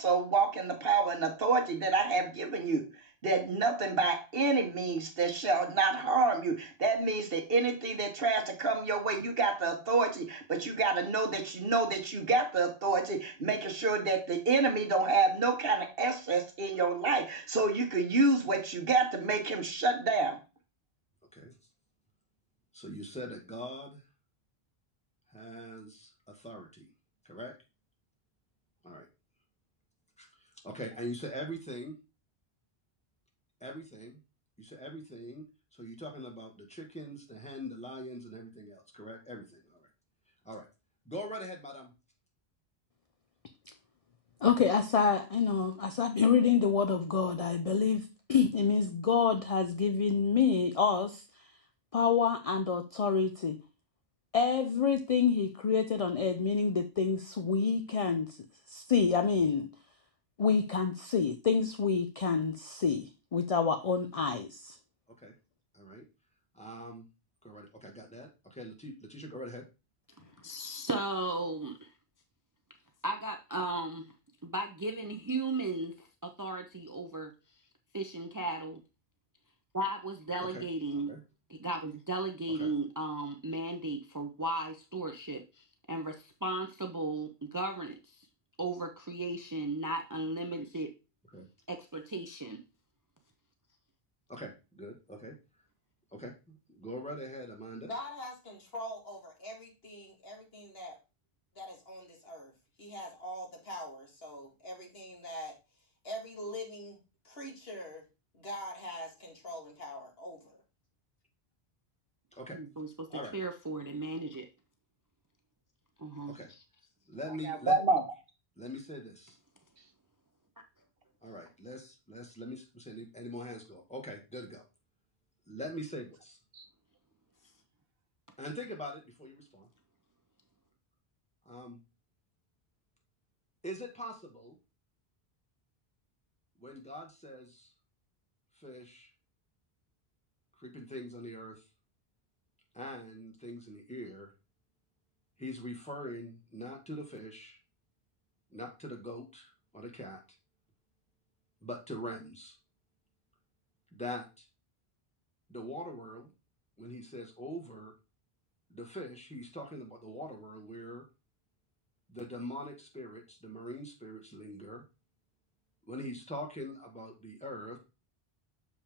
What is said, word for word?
So walk in the power and authority that I have given you, that nothing by any means that shall not harm you. That means that anything that tries to come your way, you got the authority, but you got to know that you know that you got the authority, making sure that the enemy don't have no kind of access in your life, so you can use what you got to make him shut down. Okay. So you said that God has authority, correct? All right. Okay, and you said everything, everything, you said everything, so you're talking about the chickens, the hen, the lions, and everything else, correct? Everything, all right. All right. Go right ahead, madam. Okay, as I, you know, as I've been reading the word of God, I believe it means God has given me, us, power and authority. Everything he created on earth, meaning the things we can't see, I mean, we can see, things we can see with our own eyes. Okay, all right. Um, go right. Okay, I got that. Okay, Letitia, go right ahead. So, I got, um, by giving humans authority over fish and cattle, God was delegating, okay. Okay. God was delegating okay. um, mandate for wise stewardship and responsible governance over creation, not unlimited okay. exploitation. Okay, good. Okay. Okay. Go right ahead, Amanda. God has control over everything, everything that that is on this earth. He has all the power. So everything that, every living creature, God has control and power over. Okay. We're supposed to all care right. for it and manage it. Uh-huh. Okay. Let me let, let me say this. All right. Let's let's let me say any, any more hands go. Okay. Good to go. Let me say this. And think about it before you respond. Um, is it possible when God says fish, creeping things on the earth, and things in the air, he's referring not to the fish, not to the goat or the cat, but to realms? That the water world, when he says over the fish, he's talking about the water world where the demonic spirits, the marine spirits linger. When he's talking about the earth,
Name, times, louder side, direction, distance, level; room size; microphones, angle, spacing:
voice 1, 0.0-2.9 3.2-20.4 117.5-118.0 126.5-126.6, right 3 dB, 65° right, 1.4 m, -28 dB
voice 2, 22.7-24.0 25.3-26.9 27.2-27.5 28.8-29.1 30.2-32.0 33.6-34.2 34.6-35.4 35.7-39.9 40.4-40.7 41.0-41.9 65.2-65.3 65.7-66.0 66.5-67.1 67.4-69.6 80.4-80.6 81.1-81.2 82.6-82.7 91.3-91.5 94.3-95.3 96.1-97.9 112.3-112.6 113.1-113.3 116.3-116.5 117.1-117.8 118.6-119.4 121.2-124.6 125.5-126.4 128.4-129.7 131.4-131.8 133.6-134.6 136.6-137.7 138.5-139.1 140.6-141.6 142.7-144.3 145.4-147.6 148.5-150.2 151.6-152.5 153.9-154.5 155.5-156.3 156.8-157.9 158.7-161.0 162.1-164.8 165.9-167.8, equal, 5° left, 1.6 m, -43 dB
voice 3, 44.4-51.2 51.9-53.6 54.3-58.4 58.7-59.7 60.4-64.8, left 6 dB, 45° left, 0.6 m, -27 dB
voice 4, 70.4-71.9 73.0-74.1 74.4-77.3 77.9-78.8 79.7-81.1 81.5-88.2 88.6-90.9 91.7-92.6 112.5-114.5 116.0-116.4, right 2 dB, 25° right, 0.6 m, -36 dB
voice 5, 97.9-101.0 101.6-102.5 102.8-105.6 106.0-108.0 108.3-110.6, equal, 70° left, 2.1 m, -43 dB
6.9 x 4.8 x 3.6 m
omnidirectional pair, 1.1 m